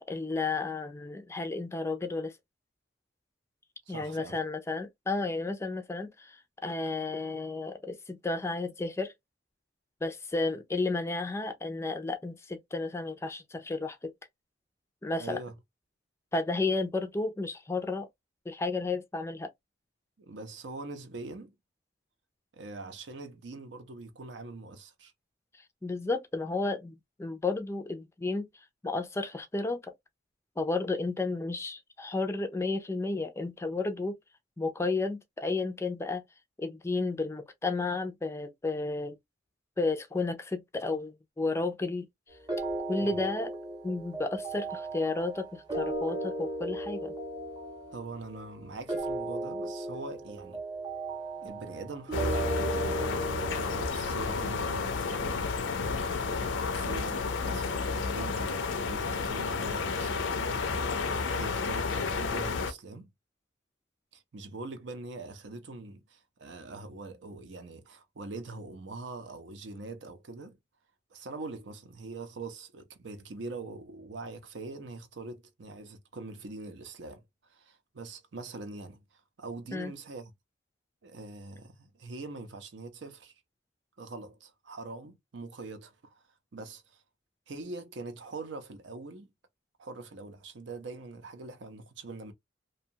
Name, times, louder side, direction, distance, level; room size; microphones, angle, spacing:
voice 1, 0.1-2.4 3.9-9.1 10.0-14.1 15.0-15.4 16.3-18.1 18.5-19.5 25.5-29.9 30.6-34.1 34.6-36.2 36.6-39.2 39.8-42.4 42.9-43.5 43.8-47.1 79.7-79.9, left 3 dB, 15° left, 0.4 m, -32 dB
voice 2, 3.9-4.4 15.1-15.5 20.2-21.5 22.5-25.1 43.0-43.2 47.9-50.6 51.4-52.5 53.6-55.4 56.2-60.2 60.9-63.1 64.1-70.6 71.1-80.3 81.0-83.3 84.0-86.1 86.5-87.0 87.5-89.3 89.8-92.3, right 3 dB, 70° right, 0.6 m, -43 dB
sound 1, 42.5-53.9, right 2 dB, 25° right, 0.8 m, -36 dB
sound 2, 52.1-62.7, left 4 dB, 80° left, 0.5 m, -31 dB
2.7 x 2.2 x 2.7 m
head